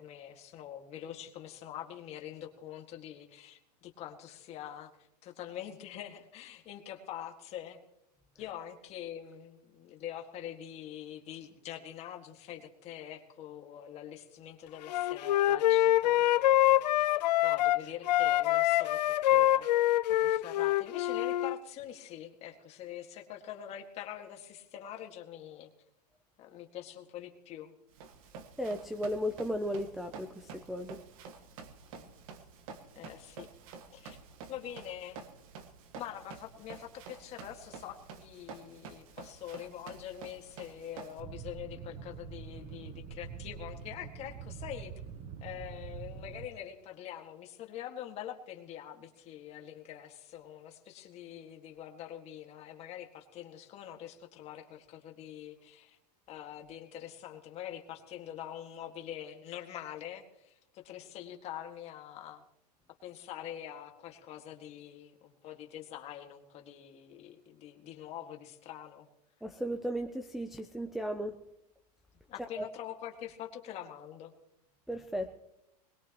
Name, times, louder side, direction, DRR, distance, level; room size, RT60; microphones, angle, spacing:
voice 1, 0.0-4.9 5.2-7.8 8.4-25.7 26.4-27.7 31.9-32.1 33.0-33.5 33.9-34.2 34.5-35.2 36.0-44.9 45.4-56.0 56.3-62.4 63.0-69.1 72.3-74.3, left 11 dB, 30° left, 4 dB, 1.9 m, -45 dB
Wind instrument woodwind instrument, 14.9-17.8 18.1-21.6, left 14 dB, 90° left, 0.6 m, -25 dB
Run, 27.9-41.2, right 5 dB, 55° right, 1.8 m, -49 dB
voice 2, 28.6-31.0 69.4-71.3 72.6-72.7 74.9-75.4, equal, ahead, 9 dB, 0.5 m, -35 dB
sound 1, 41.2-46.5, right 7 dB, 30° right, 0.8 m, -45 dB
22.5 x 21.0 x 3.0 m, 0.84 s
supercardioid pair, 155°, 21 cm